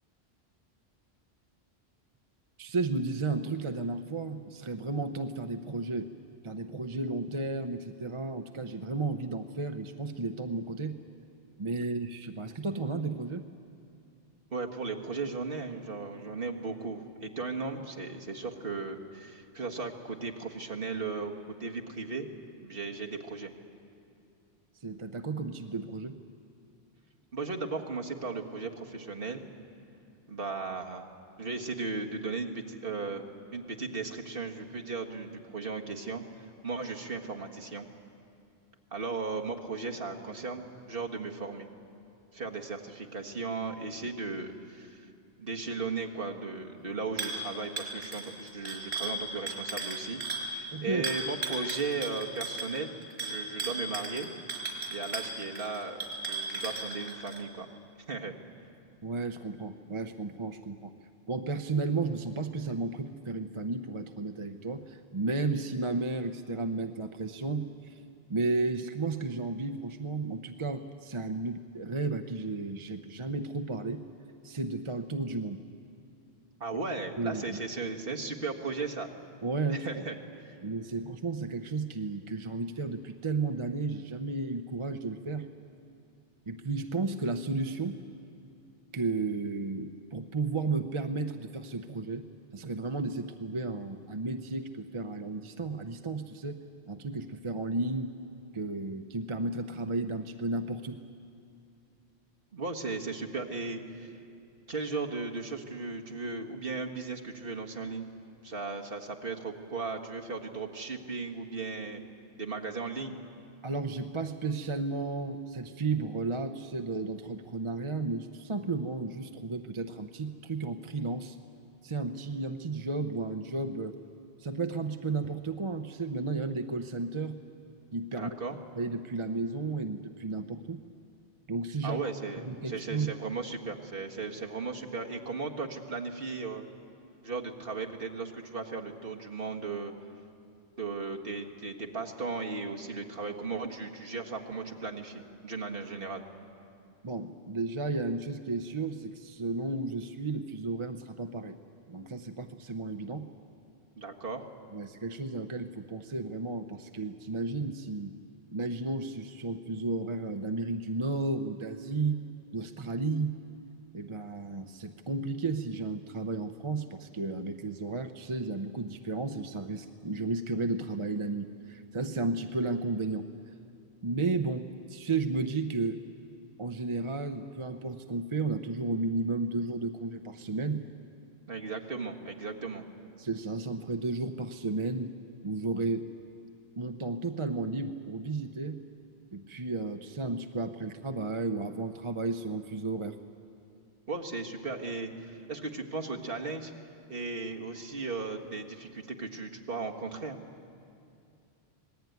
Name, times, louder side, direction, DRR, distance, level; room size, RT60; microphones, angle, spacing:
voice 1, 2.6-6.1 6.4-11.0 11.6-13.4 24.8-26.1 50.7-51.0 59.0-60.9 61.3-68.0 68.3-74.0 74.4-75.6 77.2-77.6 79.4-80.0 80.6-85.5 86.5-88.0 88.9-92.2 92.5-96.6 96.9-98.1 98.5-101.0 113.6-121.4 121.8-123.9 124.4-127.4 127.9-128.3 128.8-130.8 131.5-132.0 132.4-133.1 147.0-151.6 151.9-153.3 154.7-158.2 158.5-162.2 162.5-163.4 163.9-173.2 174.0-176.0 176.6-180.9 183.2-185.1 185.4-186.1 186.8-188.8 189.3-193.2, right 3 dB, 35° right, 7 dB, 0.7 m, -33 dB
voice 2, 14.5-21.3 21.6-22.3 22.6-23.5 27.3-29.4 30.3-31.1 31.4-33.2 33.5-37.9 38.9-41.7 42.3-45.1 45.4-52.9 53.2-54.3 54.9-57.7 58.1-58.3 76.6-79.1 79.7-80.2 102.5-104.1 104.7-108.1 108.4-112.0 112.4-113.1 128.2-128.6 131.8-136.6 137.2-139.9 140.8-146.2 154.0-154.4 181.5-182.8 194.1-196.7 197.1-200.4, right 4 dB, 60° right, 1 dB, 1.8 m, -36 dB
sound 1, 47.2-47.4 47.8-50.5 51.0-57.4, right 3 dB, 90° right, 4.3 m, -36 dB
25.5 x 19.5 x 9.4 m, 2.5 s
omnidirectional pair, 1.1 m